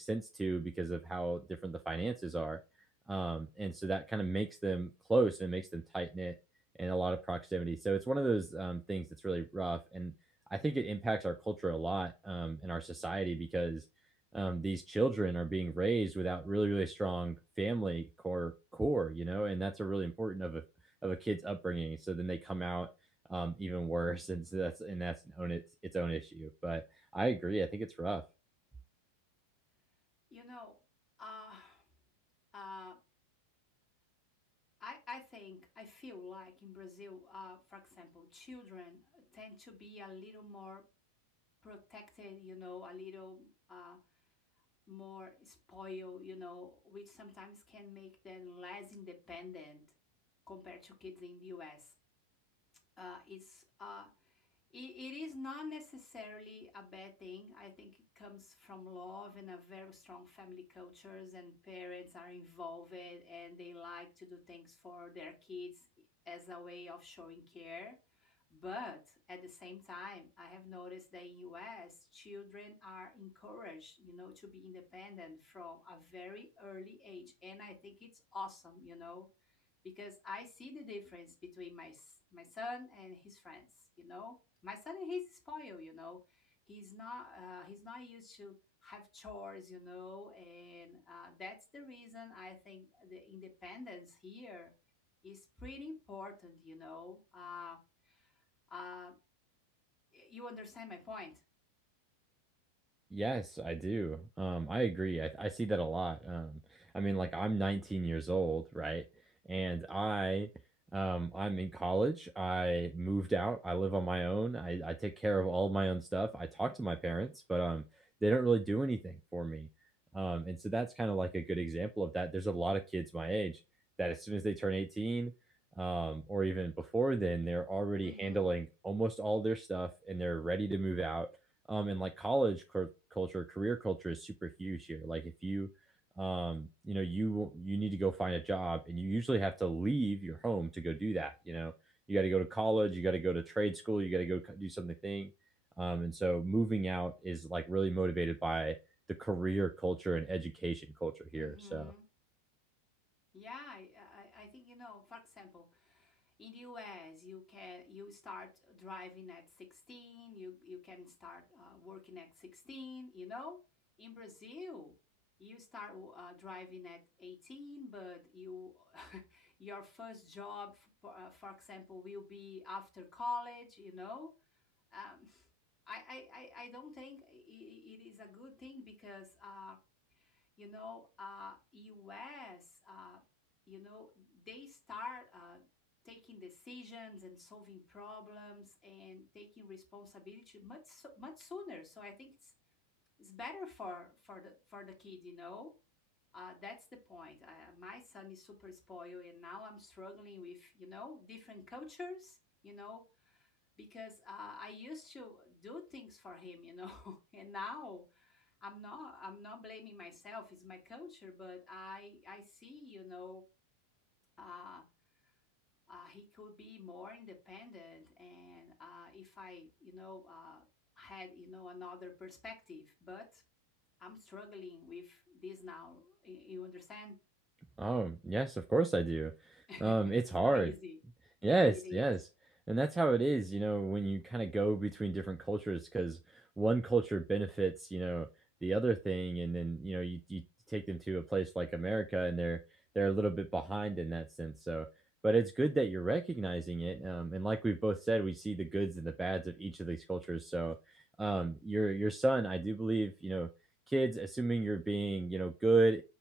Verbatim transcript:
sense to because of how different the finances are. Um, and so that kind of makes them close and makes them tight knit and a lot of proximity. So it's one of those um, things that's really rough. And I think it impacts our culture a lot um, in our society because um, these children are being raised without really, really strong family core core, you know, and that's a really important of a of a kid's upbringing. So then they come out um, even worse, and so that's and that's an own its its own issue. But I agree. I think it's rough. You know, uh, uh, I, I think, I feel like in Brazil, uh, for example, children tend to be a little more protected, you know, a little uh, more spoiled, you know, which sometimes can make them less independent compared to kids in the U S. Uh, it's uh, it, it is not necessarily a bad thing. I think it comes from love and a very strong family cultures, and parents are involved and they like to do things for their kids as a way of showing care. But at the same time, I have noticed that in U S, children are encouraged, you know, to be independent from a very early age. And I think it's awesome, you know, because I see the difference between my s- my son and his friends, you know. My son, he's spoiled, you know. He's not uh, he's not used to have chores, you know, and uh, that's the reason I think the independence here is pretty important, you know. Uh, uh, you understand my point? Yes, I do. Um, I agree. I, I see that a lot. Um, I mean, like I'm nineteen years old, right? And I, um, I'm in college. I moved out. I live on my own. I, I take care of all of my own stuff. I talk to my parents, but um, they don't really do anything for me. Um, and so that's kind of like a good example of that. There's a lot of kids my age that as soon as they turn eighteen, um, or even before then, they're already Mm-hmm. handling almost all their stuff and they're ready to move out um, and like college cur- culture, career culture is super huge here. Like if you, um, you know, you you need to go find a job, and you usually have to leave your home to go do that. You know, you got to go to college, you got to go to trade school, you got to go co- do something thing. Um, and so moving out is like really motivated by the career culture and education culture here. So Mm-hmm. Yeah, I, I, I think, you know, for example, in the U S, you can you start driving at sixteen, you you can start uh, working at sixteen, you know. In Brazil, you start uh, driving at eighteen, but you your first job, for, uh, for example, will be after college, you know. Um, I, I, I I don't think it, it is a good thing because uh, you know, uh, U S, uh, you know, they start uh, taking decisions and solving problems and taking responsibility much so- much sooner. So I think it's it's better for for the for the kid, you know. Uh, that's the point. Uh, my son is super spoiled, and now I'm struggling with you know different cultures, you know, because uh, I used to do things for him, you know, and now I'm not I'm not blaming myself. It's my culture, but I I see, you know, uh, uh, he could be more independent, and uh, if I, you know, uh, had you know another perspective, but I'm struggling with this now. Y- You understand? Oh, yes, of course I do. Um, it's It's not hard. easy. Yeah, it Yes, is. yes. And that's how it is, you know, when you kind of go between different cultures because one culture benefits, you know, the other thing, and then, you know, you, you take them to a place like America and they're they're a little bit behind in that sense. So, but it's good that you're recognizing it. Um, and like we've both said, we see the goods and the bads of each of these cultures. So, um, your your son, I do believe, you know, kids, assuming you're being, you know, good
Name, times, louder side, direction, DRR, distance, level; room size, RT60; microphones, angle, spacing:
voice 1, 0.0-2.6 3.1-6.3 6.8-10.1 10.5-13.9 14.3-20.6 21.0-22.9 23.3-25.6 25.9-26.8 27.1-28.2 103.1-109.0 109.5-110.5 110.9-119.7 120.1-123.6 124.0-125.3 125.8-131.3 131.7-135.7 136.2-141.7 142.1-145.3 145.8-148.8 149.2-151.9 227.8-230.7 231.4-232.3 232.7-238.3 238.6-240.4 240.7-244.9 245.2-253.5 253.9-256.0, right 2 dB, 10° right, 6 dB, 0.3 m, -34 dB
voice 2, 30.3-30.7 31.2-31.8 32.5-33.0 34.8-40.8 41.6-44.0 44.9-49.8 50.5-51.9 53.0-54.1 54.7-65.8 66.2-79.3 79.8-83.7 84.0-88.5 88.8-94.7 95.2-97.8 98.1-98.3 98.7-99.2 100.1-101.4 128.0-128.5 151.3-152.0 153.3-163.6 164.0-165.0 165.4-174.3 174.9-175.5 175.9-179.8 180.2-180.3 180.6-183.2 183.7-185.7 186.0-192.5 193.2-195.7 196.3-202.4 202.6-203.5 203.8-213.4 214.4-214.8 215.9-220.6 221.0-223.4 224.0-227.2 229.7-230.0 230.3-231.0 231.4-232.0, left 3 dB, 15° left, 0 dB, 1.5 m, -49 dB
5.5 x 2.7 x 3.1 m, 0.30 s
figure-of-eight pair, 90°, 0 cm